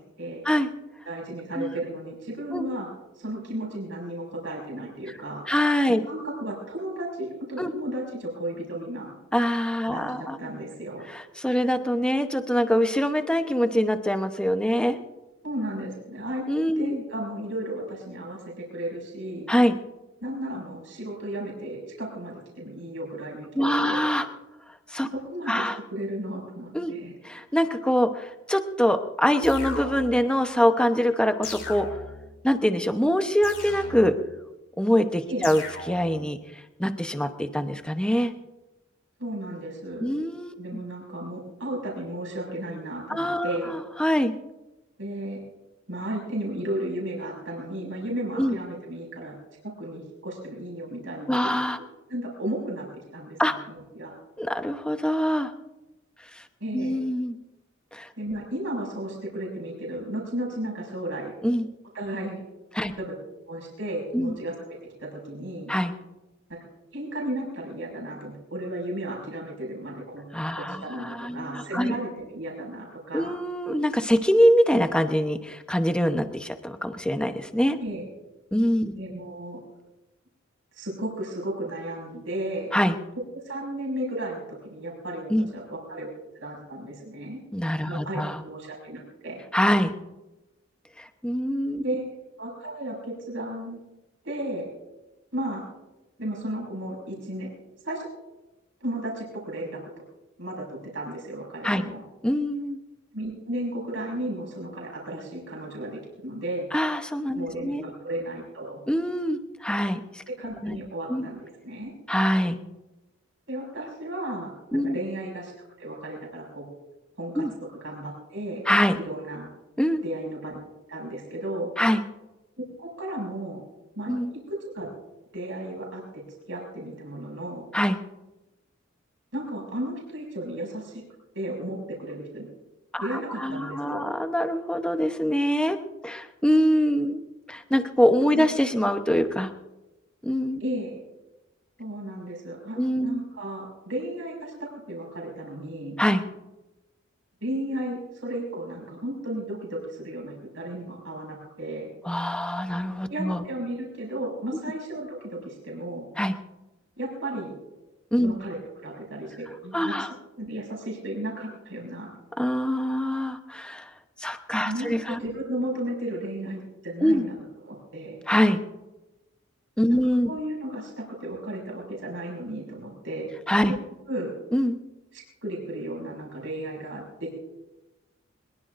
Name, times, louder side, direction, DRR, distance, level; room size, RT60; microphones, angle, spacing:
voice 1, 1.0-2.9 3.2-5.4 6.0-9.1 9.9-11.0 15.4-16.4 16.8-19.5 20.2-24.1 25.1-25.6 25.9-27.1 35.3-35.5 39.2-40.1 40.6-43.7 45.0-45.4 45.9-49.4 49.6-51.6 52.1-52.9 53.1-53.4 53.7-54.1 56.6-57.0 58.2-61.3 61.9-62.4 63.0-63.1 63.5-65.7 66.9-70.3 70.6-73.4 77.8-78.1 78.9-79.6 80.7-82.7 83.4-86.1 86.3-87.4 87.9-89.4 91.8-92.0 92.4-93.8 94.2-94.7 95.3-95.7 96.2-97.5 97.8-98.1 98.8-99.9 100.4-102.0 103.1-106.7 107.3-108.8 110.4-111.9 113.5-115.5 115.8-116.6 117.2-117.4 117.8-118.6 119.0-119.5 120.0-120.6 120.9-121.7 122.6-123.6 124.0-124.2 124.5-124.9 125.3-126.2 126.5-127.7 129.3-131.0 131.3-132.5 133.0-134.1 138.3-138.4 140.6-141.0 141.8-145.9 147.4-151.9 153.1-156.1 157.0-157.5 158.2-159.9 160.4-162.1 164.6-164.9 165.2-168.2 169.9-170.0 170.3-173.3 174.1-174.3 175.1-177.3, right 1 dB, 75° right, -2 dB, 6.0 m, -34 dB
voice 2, 5.5-6.0 7.6-7.7 9.3-10.4 11.1-15.0 16.5-17.0 19.5-19.7 23.6-24.3 24.9-25.1 25.5-25.8 26.7-26.9 27.2-31.9 32.4-34.2 34.8-36.4 36.8-38.3 40.0-40.5 43.1-44.3 48.4-48.6 51.3-51.8 53.4-53.6 54.4-55.5 56.4-56.5 56.7-57.4 57.9-58.1 61.4-61.7 62.7-62.9 64.1-64.3 65.7-65.9 70.3-71.9 73.1-77.8 78.5-78.9 82.7-83.0 85.3-85.5 87.5-88.4 89.5-89.9 91.0-91.8 101.6-101.8 102.2-102.8 106.7-107.8 108.9-110.2 110.6-110.8 111.1-111.3 112.1-112.6 114.7-115.0 117.4-117.5 118.7-118.9 119.8-120.0 121.8-122.0 124.1-124.3 127.7-128.0 132.9-135.8 136.0-139.5 140.2-140.6 142.8-143.2 146.0-146.2 152.0-153.4 156.2-156.4 158.1-158.3 159.7-160.1 162.4-163.9 164.2-165.2 167.0-167.3 168.3-168.6 169.8-170.3 173.5-173.7 174.5-174.8, equal, 5° left, 7 dB, 0.9 m, -24 dB
sound 1, 29.4-30.3 31.4-32.3 33.4-34.3 35.4-36.3, left 4 dB, 75° left, 3.9 m, -37 dB
23.0 x 21.5 x 2.6 m, 1.0 s
head